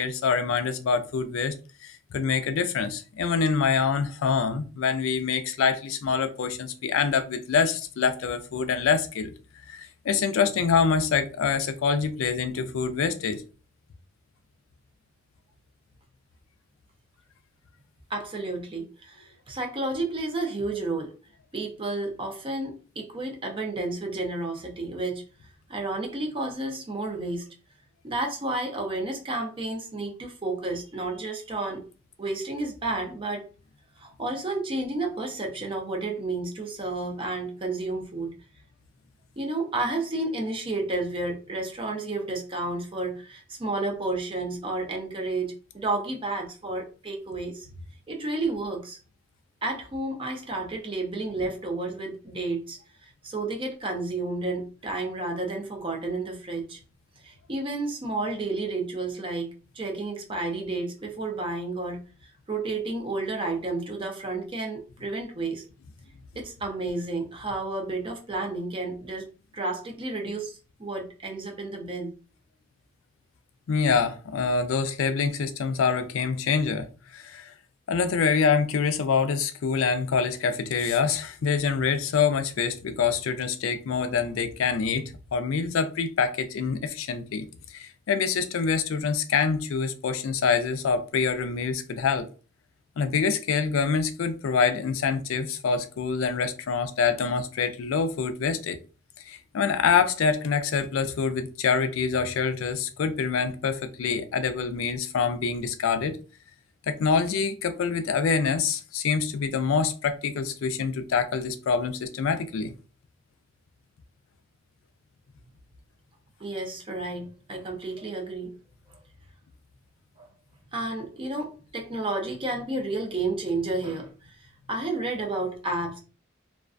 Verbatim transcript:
or reminders about food waste could make a difference. Even in my own home, when we make slightly smaller portions, we end up with less leftover food and less guilt. It's interesting how much psych- uh, psychology plays into food wastage. Absolutely. Psychology plays a huge role. People often equate abundance with generosity, which ironically causes more waste. That's why awareness campaigns need to focus not just on wasting is bad, but also on changing the perception of what it means to serve and consume food. You know, I have seen initiatives where restaurants give discounts for smaller portions or encourage doggy bags for takeaways. It really works. At home, I started labeling leftovers with dates so they get consumed in time rather than forgotten in the fridge. Even small daily rituals like checking expiry dates before buying or rotating older items to the front can prevent waste. It's amazing how a bit of planning can just drastically reduce what ends up in the bin. Yeah, uh, those labeling systems are a game changer. Another area I'm curious about is school and college cafeterias. They generate so much waste because students take more than they can eat, or meals are prepackaged inefficiently. Maybe a system where students can choose portion sizes or pre order meals could help. On a bigger scale, governments could provide incentives for schools and restaurants that demonstrate low food wastage. Even apps that connect surplus food with charities or shelters could prevent perfectly edible meals from being discarded. Technology, coupled with awareness, seems to be the most practical solution to tackle this problem systematically. Yes, right. I completely agree. And you know, technology can be a real game changer here. I have read about apps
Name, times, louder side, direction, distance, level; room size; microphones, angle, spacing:
voice 1, 0.0-1.5 1.8-9.3 9.7-13.4 73.7-76.9 77.1-77.5 77.9-92.3 93.0-98.8 99.3-106.2 106.9-112.7, left 5 dB, 90° left, 0.4 m, -25 dB
voice 2, 18.1-21.1 21.5-25.2 25.7-27.5 28.0-31.8 32.2-33.5 34.0-38.4 39.4-47.7 48.1-49.0 49.6-56.8 57.2-65.6 66.3-69.3 69.5-72.1 116.4-118.5 120.2-120.3 120.7-124.4 124.7-126.0, right 2 dB, 25° right, 0.5 m, -31 dB
2.3 x 2.2 x 2.4 m
head